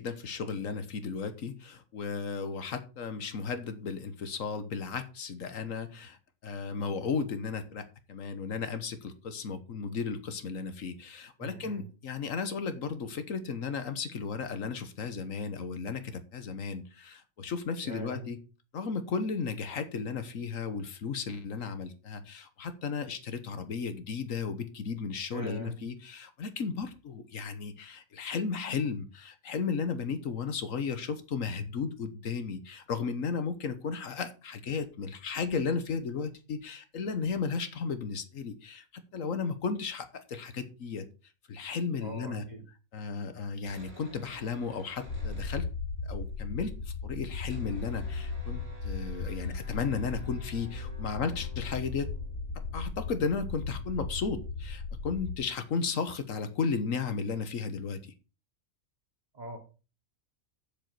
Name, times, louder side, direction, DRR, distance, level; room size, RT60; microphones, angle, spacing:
voice 1, 0.0-6.2 6.4-18.4 18.7-41.1 41.5-42.4 42.9-45.7 46.0-52.1 52.5-58.1, left 5 dB, 75° left, 10 dB, 1.5 m, -34 dB
voice 2, 11.4-11.8 17.8-18.2 25.3-25.8 42.0-42.6 59.3-59.6, right 1 dB, 30° right, 2 dB, 2.8 m, -41 dB
sound 1, 43.7-46.3 46.5-46.6 46.8-56.2, right 2 dB, 90° right, 3.4 m, -55 dB
sound 2, 45.1-55.3, left 4 dB, 50° left, 1.7 m, -37 dB
7.7 x 7.1 x 6.0 m, 0.34 s
omnidirectional pair, 1.4 m